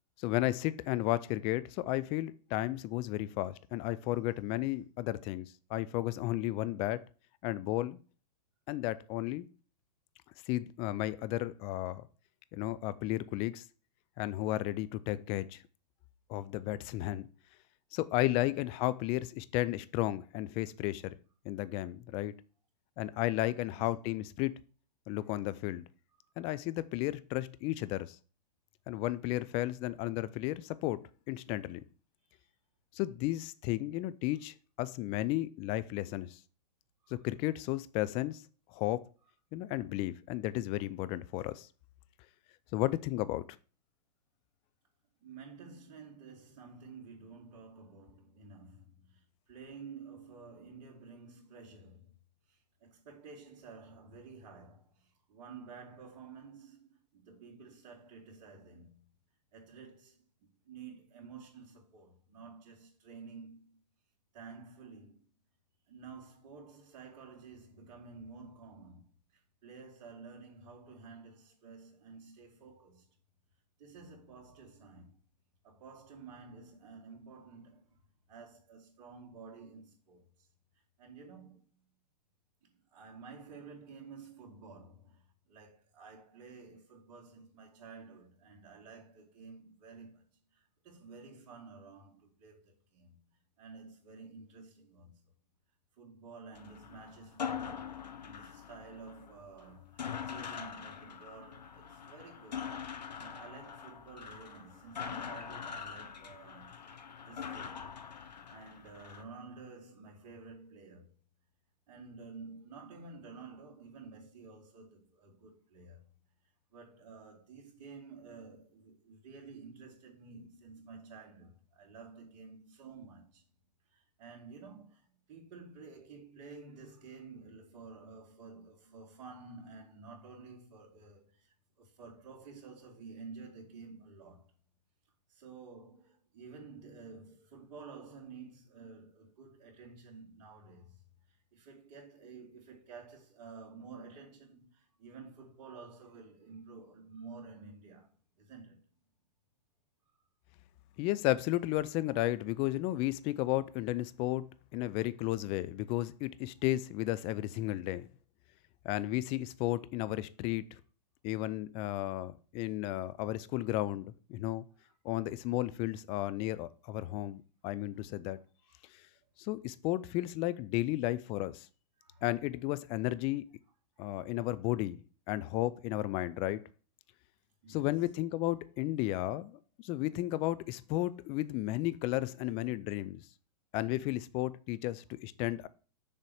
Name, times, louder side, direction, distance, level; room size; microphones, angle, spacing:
voice 1, 0.2-7.0 7.4-8.0 8.7-9.5 10.5-12.1 12.5-13.6 14.2-15.6 16.3-17.3 17.9-21.1 21.4-22.3 23.0-24.5 25.1-25.8 26.4-28.2 28.9-31.0 31.3-31.8 32.9-36.4 37.1-38.4 38.7-39.0 39.5-41.7 42.7-43.4 151.0-154.4 154.7-158.1 158.8-160.8 161.2-164.6 165.0-168.4 169.4-171.7 172.2-173.4 174.0-175.0 175.3-176.6 177.7-183.3 183.7-185.7, left 16 dB, 25° left, 0.4 m, -33 dB
voice 2, 45.2-52.1 52.5-59.1 59.5-63.8 64.3-65.2 65.9-73.1 73.8-75.2 75.6-78.0 78.3-80.5 81.0-81.8 82.6-90.2 90.5-93.2 93.6-95.2 96.0-102.7 103.1-107.9 108.5-111.1 111.9-116.1 116.7-123.4 123.9-134.5 135.3-141.0 141.5-148.1 148.4-148.8 167.9-168.3 168.7-168.8 172.0-172.2 174.0-174.1 177.6-178.0, right 4 dB, 45° right, 2.6 m, -51 dB
sound 1, 96.5-109.2, left 7 dB, 85° left, 0.9 m, -43 dB
6.6 x 4.1 x 6.3 m
hypercardioid pair, 130°, 21 cm